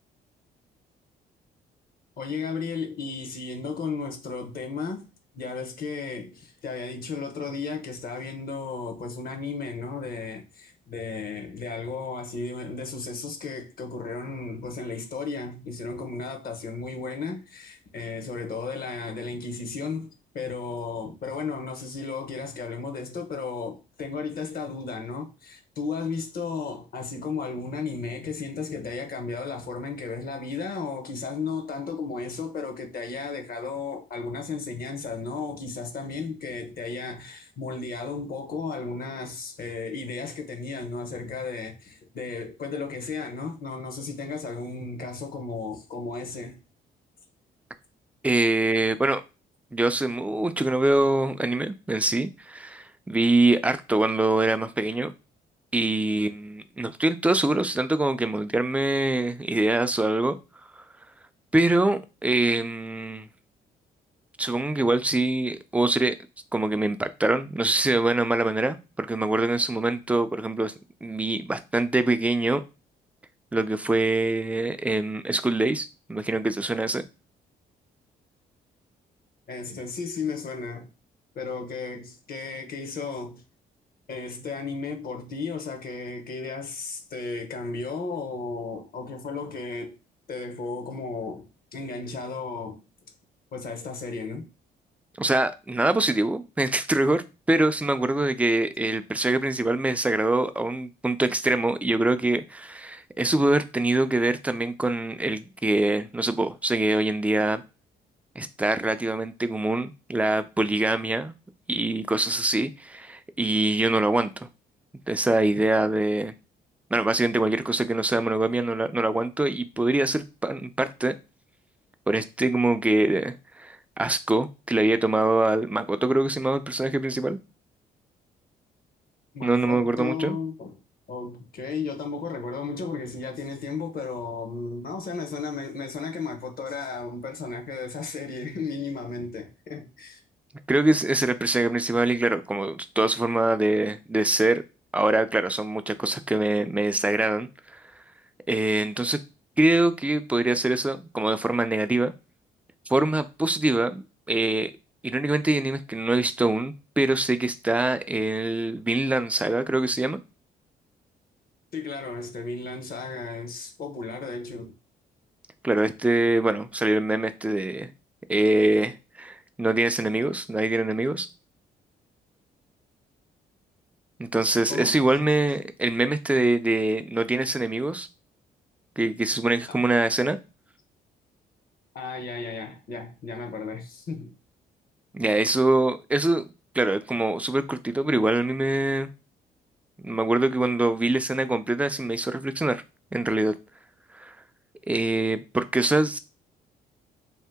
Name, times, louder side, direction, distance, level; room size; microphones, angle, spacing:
voice 1, 2.2-5.1 5.3-46.6 79.5-80.9 81.3-83.4 84.1-90.0 90.3-91.5 91.7-92.8 93.5-94.5 129.3-130.8 131.1-140.2 161.7-164.7 174.7-175.0 181.9-184.3, left 4 dB, 55° left, 0.8 m, -34 dB
voice 2, 48.2-49.2 49.7-55.1 55.7-60.4 61.5-63.3 64.4-66.2 66.5-70.7 71.0-72.6 73.5-77.1 95.2-97.2 97.5-107.6 108.4-111.3 111.7-114.3 115.1-116.3 116.9-121.2 122.1-127.4 129.4-130.4 140.7-144.6 144.9-147.8 148.5-149.2 149.6-152.1 152.9-154.7 155.0-160.2 165.6-167.9 168.3-171.3 174.2-178.1 179.0-180.4 185.1-186.4 186.7-189.1 190.0-192.8 193.1-193.5 194.1-194.3 194.9-196.2, right 2 dB, 5° right, 0.3 m, -24 dB
2.7 x 2.1 x 3.4 m
supercardioid pair, 65°, 19 cm